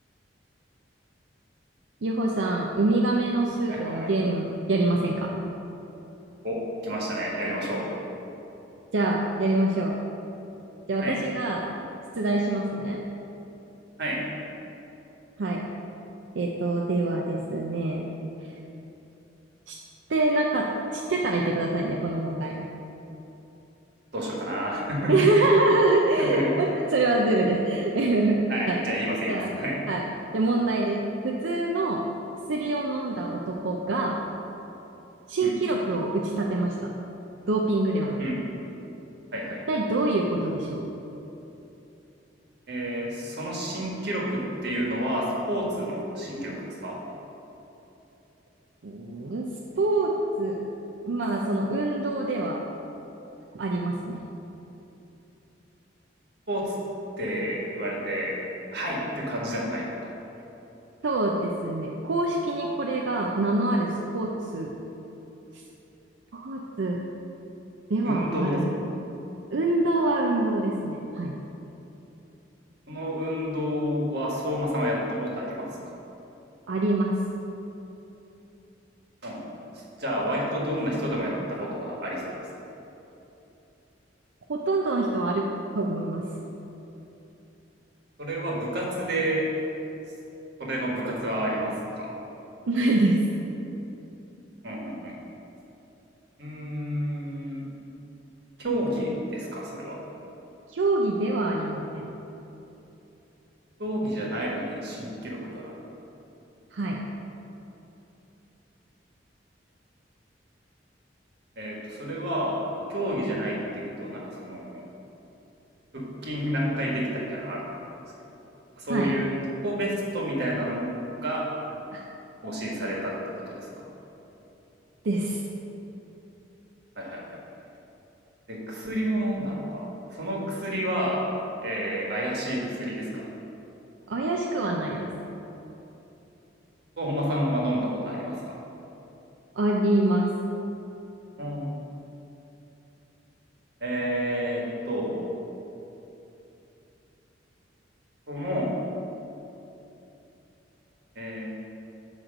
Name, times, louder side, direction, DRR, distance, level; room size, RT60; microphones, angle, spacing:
voice 1, 2.0-5.3 8.9-10.0 10.9-11.6 12.2-13.0 15.4-15.7 16.3-18.1 19.7-19.8 20.1-22.6 25.1-28.8 29.3-29.5 29.9-30.0 30.3-32.0 32.5-34.2 35.3-36.9 37.5-38.2 39.7-40.8 48.8-49.5 49.8-50.6 51.0-52.6 53.5-54.2 61.0-64.7 65.5-65.6 66.3-67.0 67.9-68.9 69.5-71.4 76.7-77.2 84.5-85.5 85.8-86.3 92.7-93.2 100.7-102.1 106.7-107.0 118.9-119.2 121.9-122.0 125.0-125.4 134.1-135.1 139.6-140.3, right 2 dB, 90° right, -1 dB, 0.5 m, -25 dB
voice 2, 3.7-4.1 6.4-7.9 11.0-11.2 14.0-14.2 24.1-25.3 26.2-26.5 28.5-29.8 35.4-35.6 38.2-38.4 39.3-39.6 42.7-47.0 56.5-56.8 57.2-58.4 58.7-60.1 68.0-68.6 72.9-76.0 79.2-79.4 79.7-82.5 88.2-89.5 90.6-92.1 94.6-95.1 96.4-97.7 98.6-100.0 103.8-105.9 111.6-112.6 112.9-114.8 115.9-117.6 118.8-119.3 119.6-120.9 121.2-121.5 122.4-123.8 126.9-127.4 128.5-131.2 131.6-133.3 137.0-138.6 141.4-141.8 143.8-145.2 148.3-148.8 151.1-151.5, equal, 60° right, -3 dB, 1.5 m, -30 dB
8.8 x 3.2 x 6.5 m, 3.0 s
head